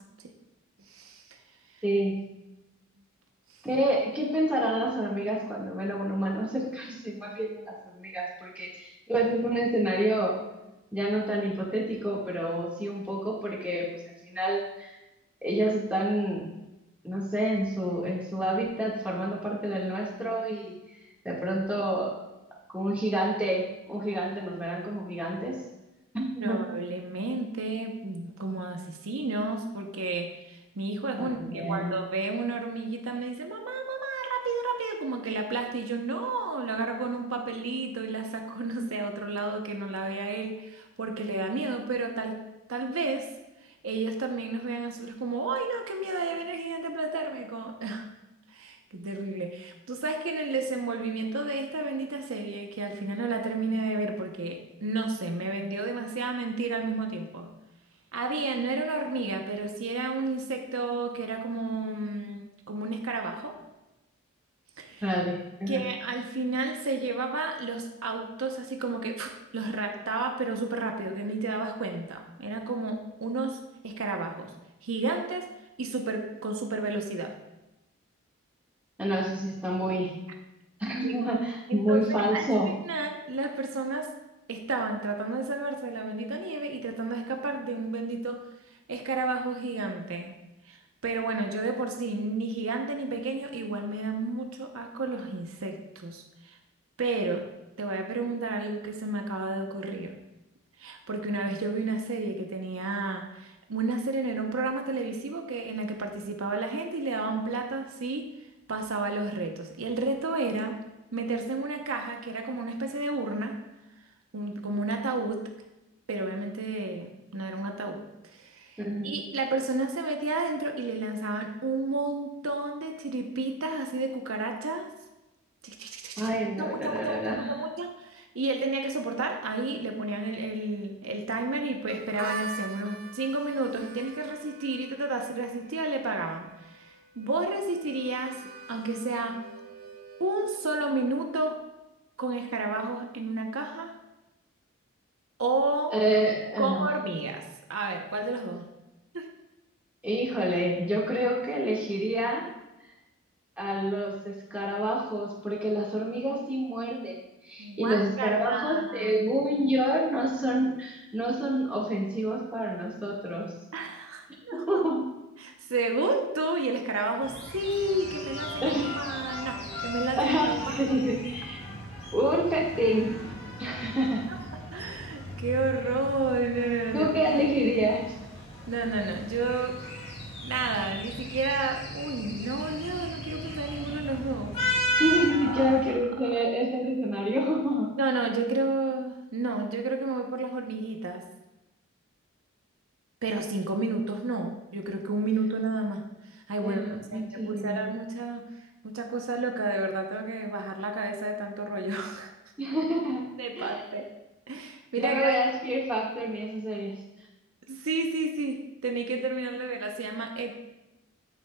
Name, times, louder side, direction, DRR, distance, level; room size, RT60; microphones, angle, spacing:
voice 1, 0.9-1.2 26.4-42.4 42.7-43.3 43.8-48.1 48.5-57.5 58.1-63.6 64.8-65.0 65.7-73.6 73.8-74.5 74.8-75.5 75.8-77.3 81.0-81.1 81.7-82.5 82.8-84.1 84.5-88.4 88.9-90.3 90.7-90.8 91.0-96.2 97.0-97.5 97.8-100.2 100.8-108.3 108.7-110.8 111.1-113.6 114.3-115.4 116.1-118.0 118.4-124.9 125.6-126.3 126.6-136.9 137.2-138.4 138.7-139.4 140.2-141.6 142.2-143.9 145.4-145.9 146.6-148.7 149.1-149.3 157.6-159.1 163.7-164.8 165.4-170.7 174.3-174.4 174.7-177.4 178.7-179.8 180.4-184.5 185.4-185.8 186.2-186.3 188.0-191.2 193.2-196.0 196.3-198.5 198.8-202.3 203.4-204.0 204.5-205.3 207.7-210.5, right 3 dB, 80° right, 4 dB, 0.8 m, -31 dB
voice 2, 1.8-2.1 3.6-10.3 10.9-14.9 15.4-16.4 17.0-20.7 21.2-22.1 22.7-25.5 26.1-26.6 31.2-31.9 65.0-65.8 79.0-80.1 80.8-82.7 118.8-119.1 126.2-127.5 145.9-146.9 150.0-152.4 153.6-163.5 164.5-165.0 168.6-168.9 170.1-171.6 172.1-173.1 173.6-174.3 176.9-178.1 184.9-187.9 196.6-197.8 202.6-203.2 203.5-203.8 205.0-206.9, right 1 dB, 5° right, -5 dB, 1.6 m, -28 dB
Harmonica, 131.9-141.5, right 4 dB, 45° right, 0.8 m, -44 dB
sound 1, 167.2-185.9, equal, 30° left, 1.6 m, -36 dB
9.3 x 8.8 x 2.3 m, 0.96 s
head